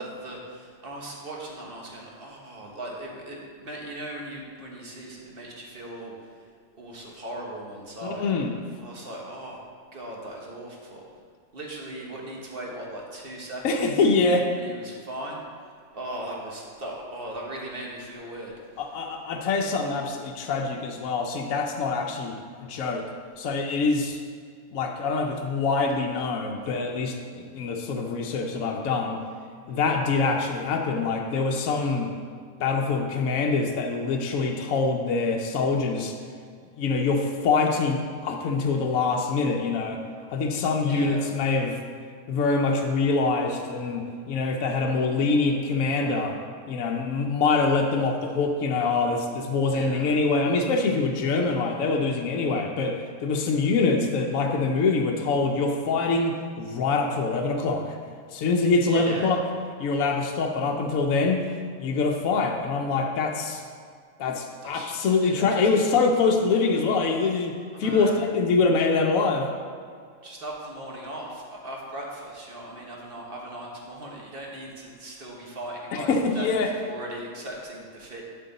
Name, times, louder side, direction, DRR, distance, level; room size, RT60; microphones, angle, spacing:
voice 1, 0.0-6.1 6.8-8.3 8.8-9.6 9.9-11.1 11.5-13.9 14.6-15.4 15.9-18.5 40.9-41.3 49.7-50.1 58.8-59.3 64.6-65.7 67.7-68.2 70.2-76.1 76.3-76.5 76.8-78.2, right 1 dB, 45° right, -2 dB, 1.4 m, -38 dB
voice 2, 8.0-8.5 13.6-14.5 18.8-23.1 23.3-24.2 24.7-29.2 29.7-32.1 32.6-36.1 36.8-40.0 40.3-41.8 42.3-46.4 46.7-58.0 58.3-59.4 59.8-61.5 61.8-63.6 64.2-69.5 75.9-76.7, left 4 dB, 75° left, 2 dB, 1.1 m, -25 dB
11.5 x 4.5 x 4.1 m, 2.1 s
omnidirectional pair, 1.4 m